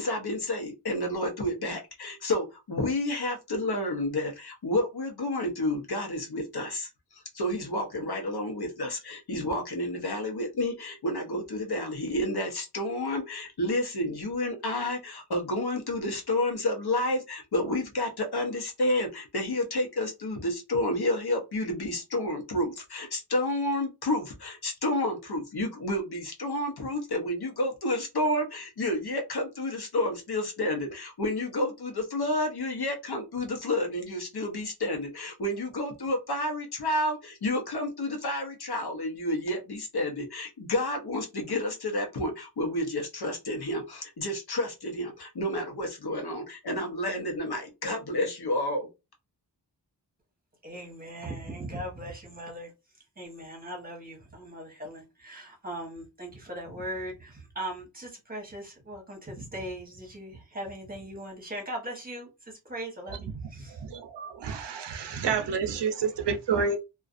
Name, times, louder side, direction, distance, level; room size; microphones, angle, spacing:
voice 1, 0.0-6.9 7.3-48.9, left 1 dB, 70° left, 0.8 m, -30 dB
voice 2, 50.6-52.7 53.2-63.8 65.1-65.3, right 1 dB, 20° right, 1.1 m, -39 dB
voice 3, 63.8-66.8, right 5 dB, 90° right, 0.5 m, -29 dB
2.4 x 2.3 x 2.4 m
wide cardioid pair, 75°, 40 cm